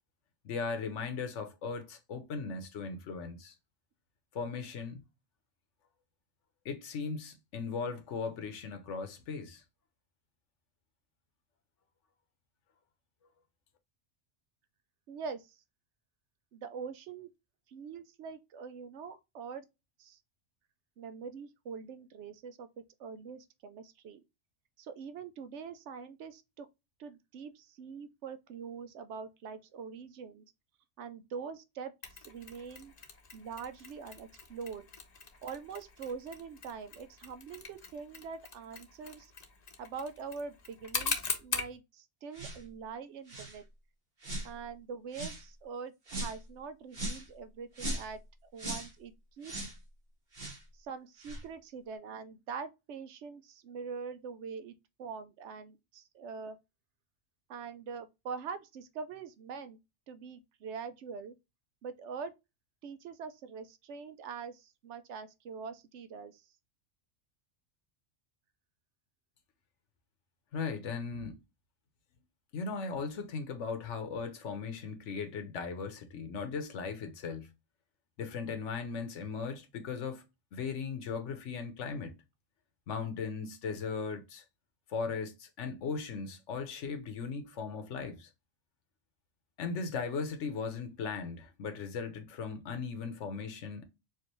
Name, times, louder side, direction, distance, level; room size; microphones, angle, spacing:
voice 1, 0.4-3.5 4.3-5.0 6.6-9.6 70.5-71.4 72.5-77.5 78.2-80.2 80.5-82.1 82.9-84.4 84.9-88.3 89.6-93.8, left 5 dB, 85° left, 1.2 m, -38 dB
voice 2, 15.1-15.6 16.5-17.3 17.7-19.6 20.0-20.2 21.0-22.7 23.0-24.2 24.8-26.7 27.0-30.4 31.0-31.9 32.2-32.9 33.3-34.9 35.4-39.3 39.8-43.6 44.4-48.2 48.5-49.7 50.8-56.6 57.5-59.8 60.1-61.3 61.8-62.3 62.8-66.4, right 5 dB, 80° right, 0.9 m, -44 dB
Mechanisms, 32.0-41.8, left 5 dB, 40° left, 0.7 m, -41 dB
sound 1, 42.3-42.6 43.3-43.6 44.2-44.5 45.1-45.4 46.1-46.4 46.9-47.3 47.7-48.1 48.6-48.9 49.4-49.8 50.3-50.6 51.2-51.4, right 1 dB, 55° right, 1.7 m, -38 dB
4.7 x 2.6 x 3.0 m
omnidirectional pair, 1.2 m